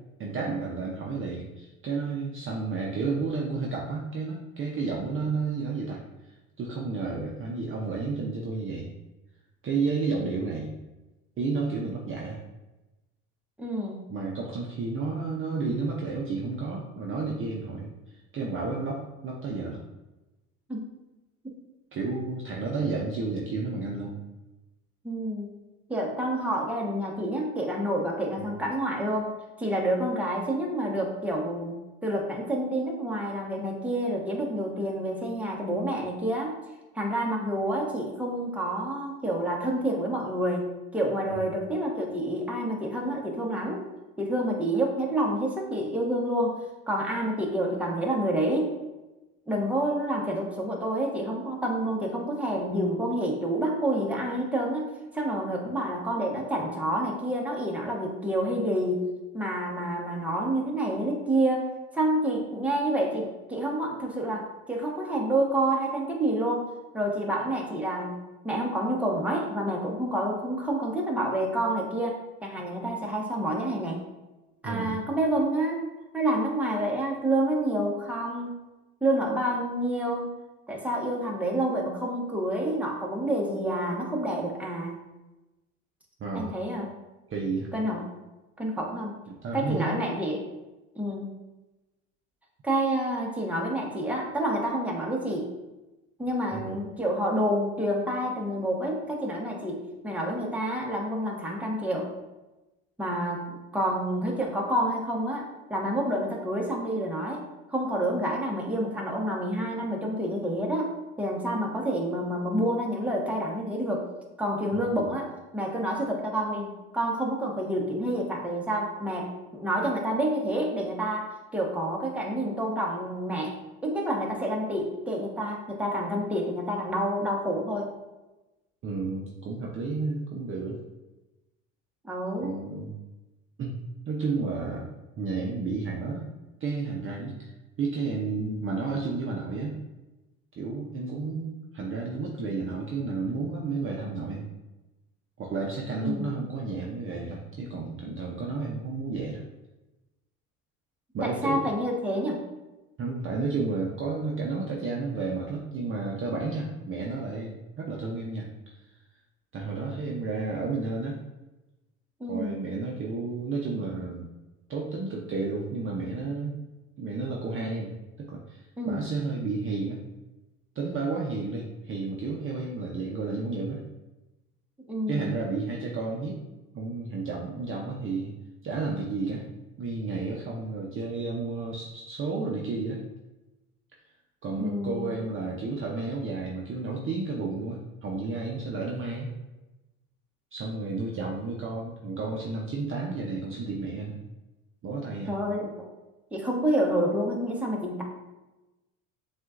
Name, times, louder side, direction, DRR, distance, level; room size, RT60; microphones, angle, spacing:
voice 1, 0.2-6.0 6.6-8.9 9.6-10.7 11.4-12.4 14.1-17.9 18.3-19.8 21.9-24.2 28.4-28.5 41.3-41.4 74.6-75.1 86.2-86.6 87.3-87.7 89.3-90.0 96.5-96.8 115.0-115.2 128.8-130.8 132.4-132.9 133.6-133.8 134.1-134.9 135.2-136.3 136.6-137.5 137.8-139.8 140.6-144.5 145.4-149.4 151.1-151.6 153.0-158.8 159.5-161.2 162.3-164.3 164.7-166.6 167.0-170.0 170.8-173.8 175.1-176.4 176.7-178.3 178.6-179.4 179.8-183.0 184.4-189.3 190.5-194.2 194.8-195.3, right 4 dB, 30° right, -2 dB, 0.6 m, -32 dB
voice 2, 13.6-14.1 20.7-20.8 25.0-25.5 25.9-29.3 29.6-31.7 32.0-36.5 36.9-43.8 44.2-48.7 49.5-59.0 59.3-61.7 61.9-68.1 68.4-74.0 74.6-75.8 76.1-78.5 79.0-80.3 80.7-85.0 86.3-86.9 87.7-88.1 88.6-89.1 89.5-90.4 90.9-91.4 92.6-95.5 96.2-102.1 103.0-107.4 107.7-110.9 111.2-114.1 114.4-123.5 123.8-127.9 132.0-132.5 146.0-146.3 151.2-152.4 162.2-162.6 168.8-169.1 174.9-175.4 184.6-185.1 195.3-195.9 196.3-198.0, right 1 dB, 5° right, -2 dB, 1.0 m, -28 dB
7.2 x 2.5 x 2.5 m, 1.0 s
hypercardioid pair, 80°, 40 cm